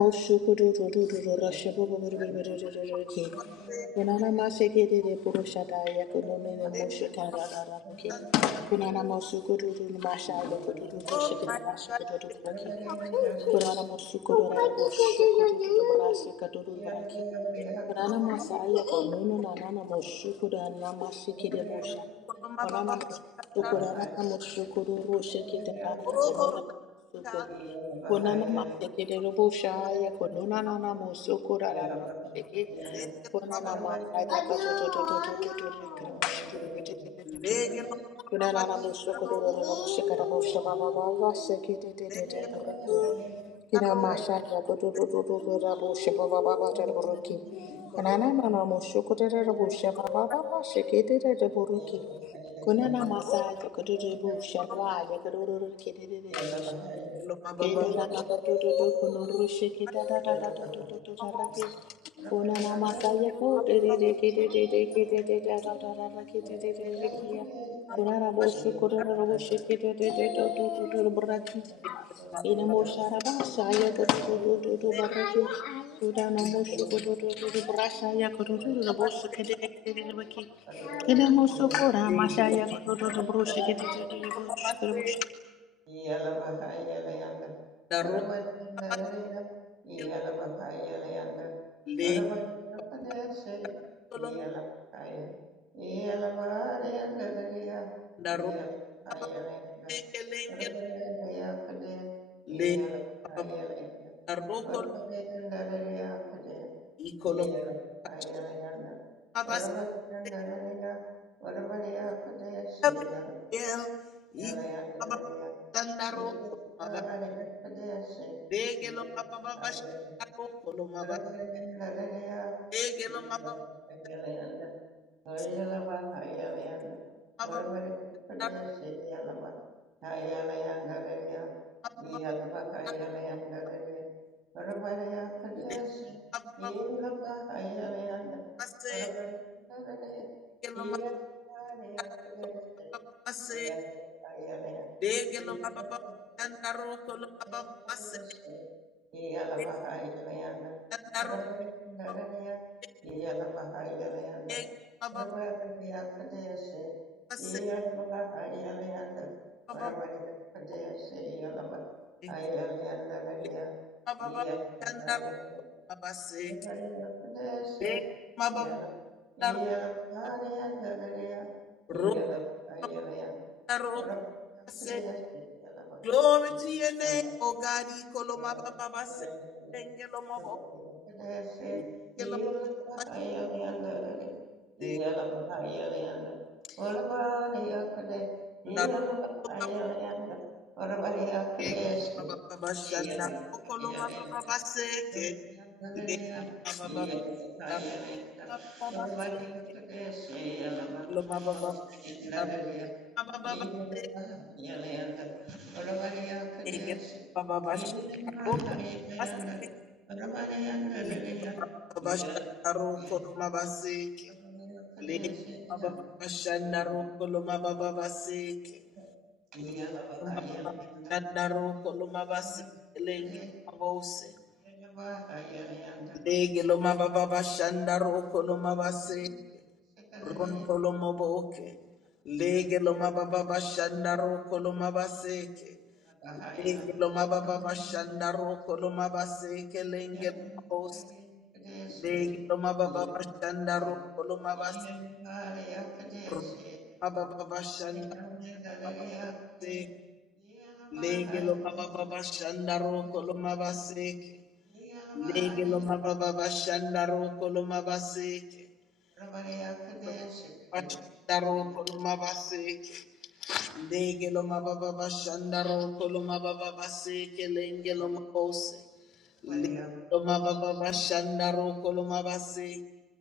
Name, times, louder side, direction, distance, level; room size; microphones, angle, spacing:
voice 1, 0.0-3.5 4.0-10.6 10.9-11.4 11.7-12.2 12.4-12.5 12.9-17.0 18.0-21.9 22.6-23.2 23.6-26.5 27.1-27.4 28.1-28.6 29.0-32.1 32.5-33.0 33.4-36.9 37.5-37.6 38.3-42.5 42.9-43.2 43.7-52.3 52.7-56.6 57.6-61.7 62.2-67.4 68.0-72.1 72.4-79.6 79.9-80.5 80.8-85.2, left 12 dB, 80° left, 2.0 m, -29 dB
voice 2, 1.3-1.7 2.1-2.2 3.3-4.4 6.1-7.2 7.8-8.6 8.9-9.0 10.4-11.5 12.4-13.6 14.5-14.8 16.7-18.4 20.0-20.3 21.3-21.9 22.3-22.5 23.5-24.3 24.6-24.7 25.3-26.5 27.5-28.8 29.7-30.4 31.7-32.4 32.7-33.1 33.6-34.3 34.7-34.8 35.9-37.1 37.6-37.9 38.5-38.9 40.1-40.7 42.1-43.4 44.0-44.4 46.7-48.6 49.5-49.8 51.7-53.2 53.8-54.4 54.7-54.9 55.4-55.5 56.3-57.2 57.7-58.4 60.2-60.9 61.4-61.6 62.2-63.6 64.1-65.7 66.4-68.0 68.5-68.9 69.3-69.4 71.1-71.8 72.2-72.9 73.8-74.4 75.0-75.1 76.3-76.8 77.5-77.6 78.6-79.0 80.0-80.1 80.7-81.2 81.5-81.8 83.0-83.2 83.5-84.1 85.9-87.5 88.0-89.4 89.8-91.5 92.0-93.8 94.2-94.6 94.9-95.3 95.7-97.9 98.3-98.7 99.0-100.0 100.5-102.1 102.5-104.1 104.6-106.7 107.2-107.8 108.0-109.0 109.5-111.0 111.4-113.3 114.4-115.5 116.1-116.5 116.8-118.4 118.8-119.1 119.6-120.1 121.0-122.6 123.1-123.5 123.9-124.7 125.2-127.0 127.4-129.6 130.0-131.5 132.0-134.1 134.5-136.2 136.6-138.4 138.9-140.2 140.7-141.1 141.5-142.9 143.5-144.9 145.4-146.4 147.1-147.2 147.5-147.7 148.0-148.6 149.1-150.7 151.2-152.6 153.0-154.6 155.1-156.9 157.4-159.3 159.7-161.8 162.3-163.7 164.2-165.6 166.4-168.0 168.5-168.9 169.4-171.5 171.9-172.4 172.7-173.5 173.9-174.2 174.5-176.0 176.5-176.6 177.0-177.3 178.3-178.7 179.1-179.8 180.4-181.8 182.2-184.3 184.8-186.4 186.8-188.3 188.6-190.4 190.8-192.3 192.8-193.4 193.8-194.3 195.1-196.5 196.8-202.9 203.4-207.2 207.7-209.6 210.1-211.6 212.0-212.4 213.0-213.1 214.3-216.0 216.6-217.0 219.0-219.1 219.5-221.1 222.4-222.7 223.2-223.5 224.6-226.2 229.1-229.3 230.0-230.7 232.5-232.6 236.1-236.9 237.4-238.0 240.1-240.6 240.9-242.3 242.8-243.0 243.7-243.9 244.5-247.2 247.9-249.9 250.4-252.0 254.7-255.9 259.2-261.0 268.0-268.1 269.5-269.9, right 1 dB, 55° right, 7.3 m, -38 dB
voice 3, 11.1-11.6 11.9-12.0 22.4-23.0 23.6-23.8 26.1-26.6 27.2-27.5 32.7-33.1 33.5-33.8 37.3-37.9 38.5-38.6 39.2-39.4 42.1-42.2 43.9-44.1 47.9-48.0 54.7-54.8 57.2-57.9 61.2-61.6 63.9-64.0 68.4-68.5 72.3-72.4 74.9-75.0 76.4-76.9 79.0-79.1 82.1-82.3 84.5-85.1 87.9-88.2 91.9-92.2 94.1-94.4 98.2-98.5 99.9-100.7 102.5-102.8 103.4-103.5 104.3-104.9 107.0-107.5 109.3-109.6 112.8-112.9 113.5-113.9 114.3-114.5 115.0-115.2 115.7-116.3 116.8-117.0 118.5-119.0 119.3-119.8 120.4-121.2 122.7-123.5 127.4-127.6 128.4-128.5 132.1-132.2 136.3-136.7 138.6-139.1 140.6-141.0 143.3-143.7 145.0-146.0 146.4-147.3 147.5-148.2 149.6-149.7 151.1-151.4 154.5-154.7 155.0-155.3 157.3-157.5 159.7-159.9 162.2-162.3 164.1-164.4 164.8-165.2 166.0-166.5 167.8-168.0 168.4-168.7 169.4-169.6 171.9-172.1 173.7-174.0 174.8-175.0 176.0-179.1 179.7-180.6 181.7-181.8 182.2-182.4 184.8-185.0 188.8-188.9 191.6-191.7 192.5-193.3 193.7-195.3 196.1-196.2 196.6-197.1 197.7-197.8 198.5-199.1 201.1-201.7 202.4-202.5 203.2-203.6 203.9-204.1 206.9-207.0 207.3-207.8 208.5-208.6 209.2-209.3 211.0-211.1 211.6-211.7 212.0-212.2 212.6-214.3 215.0-215.2 215.7-218.8 219.6-219.7 220.2-220.3 221.1-222.6 222.9-223.4 223.7-224.3 226.2-229.3 230.2-231.7 232.2-235.7 236.6-240.3 240.7-241.0 242.0-244.8 246.3-246.4 247.0-248.0 249.6-249.9 250.9-254.3 255.1-258.6 260.1-260.2 260.7-260.8 261.3-263.0 263.4-268.8 269.4-269.7 270.1-272.8, left 8 dB, 50° left, 2.9 m, -32 dB
25.5 x 23.0 x 8.8 m
cardioid pair, 155°, 0 cm